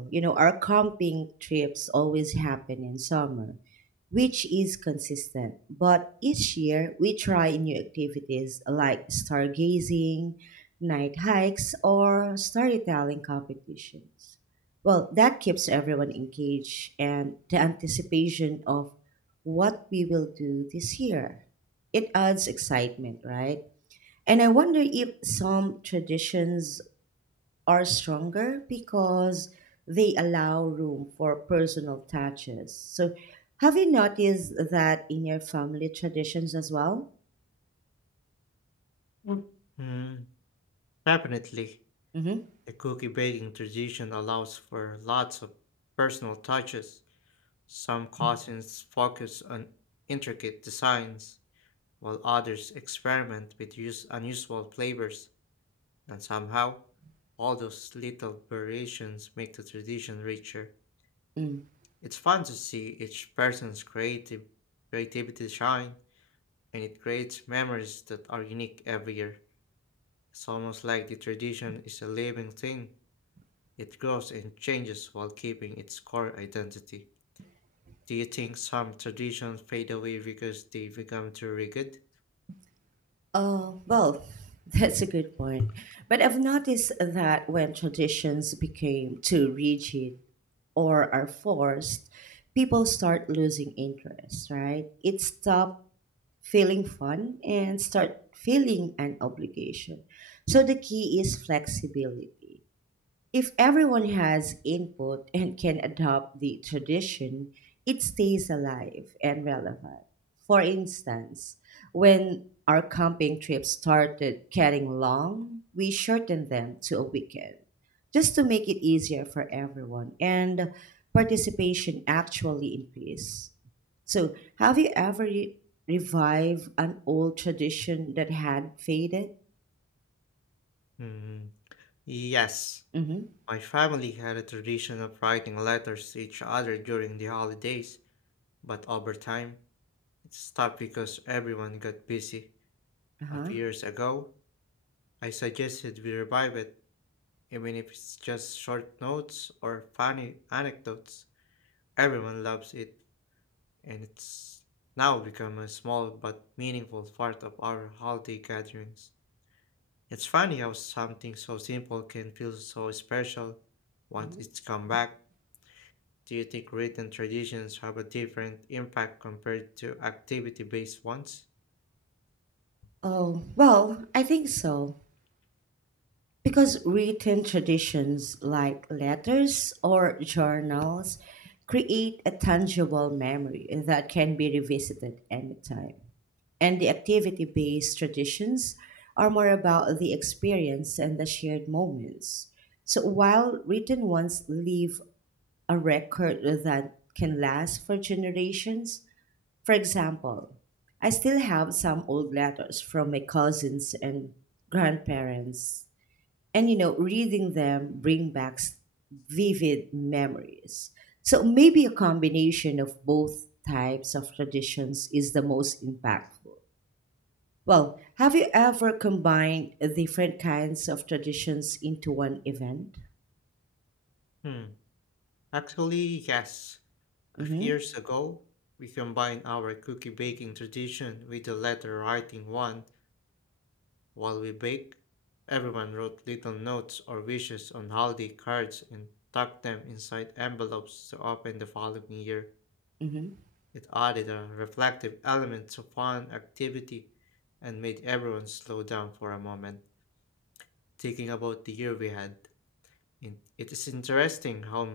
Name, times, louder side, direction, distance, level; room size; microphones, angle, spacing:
voice 1, 0.0-3.6 4.1-13.4 13.7-13.9 14.8-18.8 19.5-21.3 21.9-23.6 24.3-26.8 27.7-29.5 29.9-33.3 33.6-37.0 42.1-42.4 48.2-48.3 61.4-61.6 83.3-84.2 84.7-85.6 86.1-90.1 90.8-95.7 96.5-98.1 98.4-102.3 103.3-107.5 107.9-110.0 110.5-112.4 112.7-117.5 118.1-120.9 121.1-123.5 124.1-124.3 124.6-125.5 125.9-129.3 132.9-133.2 143.2-143.6 164.2-164.4 173.0-174.9 176.5-182.1 182.4-185.9 186.6-188.9 189.2-192.4 192.9-194.9 195.7-196.8 197.2-199.0 199.7-200.5 201.0-204.3 204.7-205.8 206.5-208.7 209.3-210.9 211.2-213.3 213.7-216.2 216.4-216.5 217.7-217.9 218.2-222.9 227.4-227.7 243.0-243.3, right 4 dB, 35° right, 0.3 m, -26 dB
voice 2, 39.8-40.3 41.1-41.8 42.8-45.5 46.0-47.0 47.7-49.7 50.1-51.3 52.0-55.3 56.1-56.8 57.4-60.7 62.0-64.4 64.9-65.9 66.7-69.4 70.3-72.9 73.8-77.0 78.1-81.9 85.6-85.7 131.0-131.5 132.1-132.8 133.5-138.0 138.6-139.6 140.3-142.4 143.3-144.3 145.2-146.7 147.5-151.2 152.0-152.9 153.8-154.6 155.0-159.1 160.1-163.5 164.1-165.1 165.8-165.9 166.3-171.4 224.4-224.7 225.5-226.8 227.4-228.4 228.8-232.8 234.2-234.8 235.5-239.1 239.3-242.5 243.9-247.0 247.6-249.8 251.0-252.3 253.2-254.9, left 6 dB, 75° left, 0.4 m, -33 dB
9.8 x 5.3 x 3.1 m
head